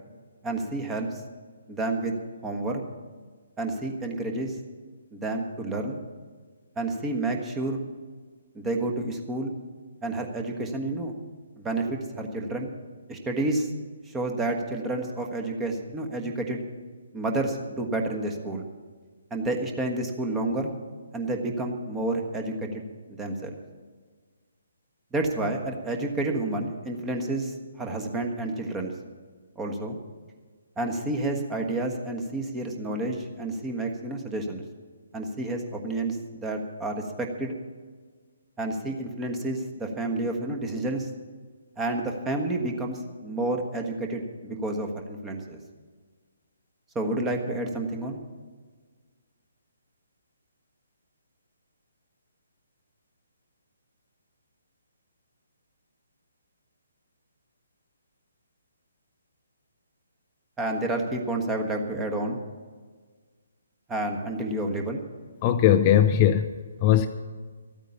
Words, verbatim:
and she helps them with homework, and she encourages them to learn, and she makes sure they go to school, and her education you know benefits her children. Studies shows that children of education you know educated mothers do better in the school, and they stay in the school longer, and they become more educated themselves. That's why an educated woman influences her husband and children also. And she has ideas, and she shares knowledge, and she makes you know suggestions, and she has opinions that are respected, and she influences the family of you know decisions, and the family becomes more educated because of her influences. So would you like to add something on? And there are few points I would like to add on, and until you are available. Okay, okay, I'm here. I was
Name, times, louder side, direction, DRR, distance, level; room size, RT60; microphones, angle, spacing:
voice 1, 0.4-1.2 1.7-2.1 2.4-2.8 3.6-4.6 5.1-6.0 6.8-7.8 8.5-9.5 10.0-11.1 11.6-12.7 13.1-13.7 14.1-16.6 17.1-18.6 19.3-20.7 21.1-22.8 23.1-23.6 25.1-28.9 29.5-30.0 30.8-34.6 35.1-37.5 38.6-41.1 41.8-45.6 46.9-48.2 60.6-62.4 63.9-65.0, right 2 dB, 10° right, 3 dB, 1.4 m, -30 dB
voice 2, 65.4-66.5 66.8-67.1, left 10 dB, 30° left, 8 dB, 0.5 m, -19 dB
13.5 x 9.0 x 7.1 m, 1.5 s
figure-of-eight pair, 135°, 0 cm